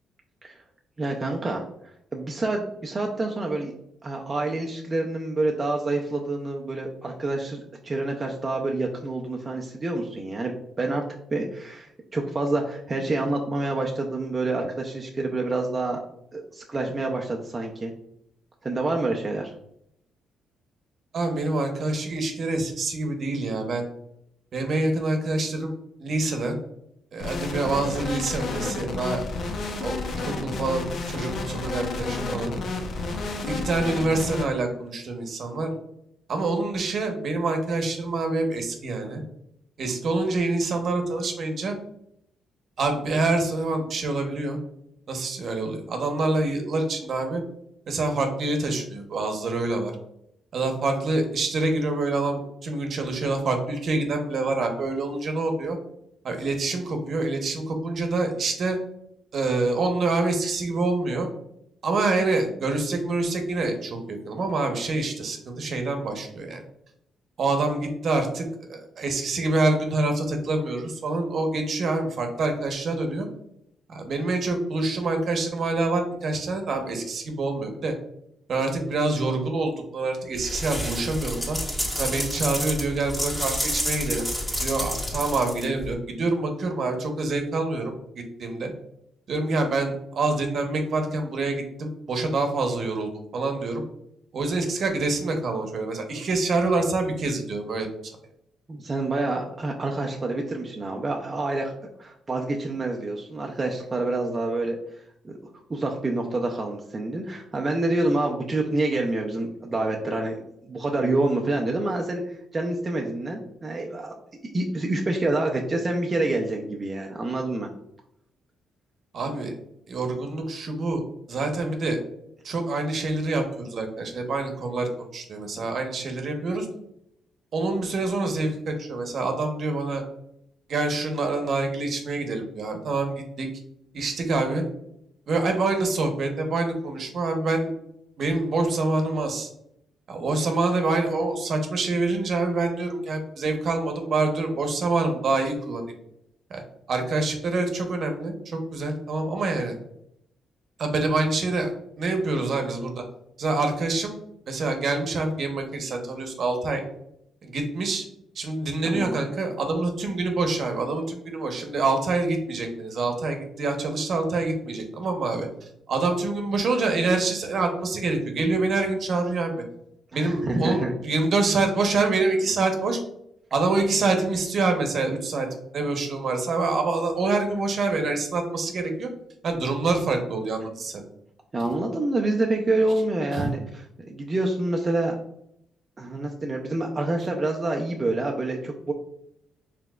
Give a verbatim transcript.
Ya kanka, bir saat bir saatten sonra böyle a- aile ilişkilerinin böyle daha zayıfladığını, böyle arkadaşlar çevrene karşı daha böyle yakın olduğunu falan hissediyor musun? Yani ben artık bir, çok fazla her şeyi anlatmamaya başladım. Böyle arkadaş ilişkileri böyle biraz daha e, sıklaşmaya başladı sanki. Sende var mı öyle şeyler? Abi benim arkadaşlık ilişkileri eskisi gibi değil ya. Ben benim en yakın arkadaşlarım liseden. E, hadi bir bazı lise öncesi daha o ilkokul falan çocukluk sokak arkadaşım falan. İki tane üniversiteden hala konuştuğum insan var. Ama onun dışı benim arkadaşlarım abi hep eski yani. Eski olunca yeni insanlarla tanışmayınca abi her zaman bir şey olabiliyor. Nasıl öyle oluyor? Adamlarla yıllar içinde abi mesela farklı ile taşınıyor. Bazıları öyle var. Ya da farklı işlere giriyor böyle adam tüm gün çalışıyor ya da farklı ülkeye giden bile var abi. Böyle olunca ne oluyor? Abi iletişim kopuyor. İletişim kopunca da işte eee onunla abi eskisi gibi olmuyor. Ama yani görüşsek görüşsek yine çok yakınım ama abi şey işte sıkıntı şeyden başlıyor yani. O adam gitti artık. Eskisi gibi her gün her hafta takılamıyoruz falan. O geçiyor abi. Farklı arkadaşlara dönüyor. Ha, benim en çok buluştuğum arkadaşlarım hala var birkaç tane de abi eskisi gibi olmuyor. Bir de ben artık biraz yorgun olduğumdan artık eskisi gibi buluşamıyorum da. Ha, beni çağırıyor diyor gel burada kahve içmeye gidelim. Diyor tamam abi gidelim diyorum. Gidiyorum bakıyorum abi çok da zevk almıyorum gittiğimde. Diyorum ya ben az dinlenmek varken buraya gittim. Boşa daha fazla yoruldum falan diyorum. O yüzden eskisi kadar gidesim de kalmamış böyle. Mesela iki kez çağırıyorlarsa bir kez gidiyorum. Öyle diyeyim sana. Sen bayağı arkadaşlıkları bitirmişsin abi. Aile vazgeçilmez diyorsun. Arkadaşlıklar biraz daha böyle uzak bir noktada kalmış senin için. Ha, ben de diyorum abi, bu çocuk niye gelmiyor bizim davetler, hani bu kadar yoğun mu falan diyordum. Ha, sen canın istemediğinden üç beş kere davet edeceğiz, sen bir kere geleceksin gibi yani, anladın mı? Abi yorgunluk şu bu. Zaten bir de çok aynı şeyleri yapıyoruz arkadaşlar. Hep aynı konular konuşuluyor. Mesela aynı şeyleri yapıyoruz. Onun bir süre sonra zevki kaçıyor. Mesela adam diyor bana gel şunlarla nargile içmeye gidelim ya. Tamam gittik. İçtik abi. Böyle hep aynı sohbet, hep aynı konuşma. Abi ben benim boş zamanım az. Ya boş zamanı da aynı o saçma şey verince abi ben diyorum ki yani zevk almadım. Bari diyorum boş zamanımı daha iyi kullanayım. Yani arkadaşlıklar evet çok önemli. Çok güzel. Tamam ama yani ha benim aynı şeyde ne yapıyoruz abi biz burada? Mesela arkadaşım mesela gelmiş abi Game Maker'i sen tanıyorsun altı ay gitmiş. Şimdi dinleniyor Tamam. kanka. Adamın da tüm günü boş abi. Adamın tüm günü boş. Şimdi altı ay gitmeyecektiniz. altı ay gitti ya çalıştı altı ay gitmeyecek. Tamam mı abi? Adam tüm gün boş olunca enerjisi atması gerekiyor. Geliyor beni her gün çağırıyor abi. Benim onun yirmi dört saat boş abi. Benim iki saat boş. Adam o iki saatimi istiyor abi mesela üç saat ne boşluğum varsa abi, ama o her gün boş abi enerjisini atması gerekiyor. Yani durumlar farklı oluyor anladın sen. Ya anladım da bizde pek öyle olmuyor yani. Gidiyorsun mesela, nasıl deniyor? Bizim arkadaşlar biraz daha iyi böyle ha, böyle çok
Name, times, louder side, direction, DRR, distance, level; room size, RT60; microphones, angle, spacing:
voice 1, 1.0-3.7 4.0-16.0 16.3-17.9 18.6-19.5 98.7-101.7 102.0-104.8 105.2-105.4 105.7-110.4 110.7-114.1 114.4-117.7 158.9-159.2 170.1-170.9 181.5-183.6 184.1-185.2 186.0-188.9, right 2 dB, 30° right, 0 dB, 0.5 m, -27 dB
voice 2, 21.1-23.9 24.5-25.7 26.0-26.6 27.1-29.2 29.8-32.5 33.4-35.7 36.3-39.2 39.8-41.7 42.8-44.6 45.1-47.4 47.9-49.9 50.5-55.8 56.2-58.8 59.3-61.3 61.8-66.6 67.4-73.3 73.9-77.9 78.5-81.6 82.0-84.2 84.6-87.9 88.4-88.7 89.3-93.8 94.3-97.9 119.1-119.5 119.9-121.0 121.3-122.0 122.4-126.7 127.5-130.0 130.7-133.5 133.9-134.6 135.3-137.7 138.2-139.5 140.1-145.8 146.5-146.6 146.9-149.7 150.8-152.9 153.4-154.2 154.5-156.8 157.4-158.0 158.3-165.5 165.9-169.5 170.1-173.0 173.5-175.5 175.7-179.1 179.4-181.0 183.4-183.5, right 3 dB, 55° right, 4 dB, 0.9 m, -26 dB
sound 1, 27.2-34.4, left 3 dB, 60° left, 0.6 m, -31 dB
sound 2, 80.4-85.9, equal, 10° left, 1.3 m, -29 dB
4.8 x 3.4 x 2.3 m, 0.76 s
cardioid pair, 90°, 0 cm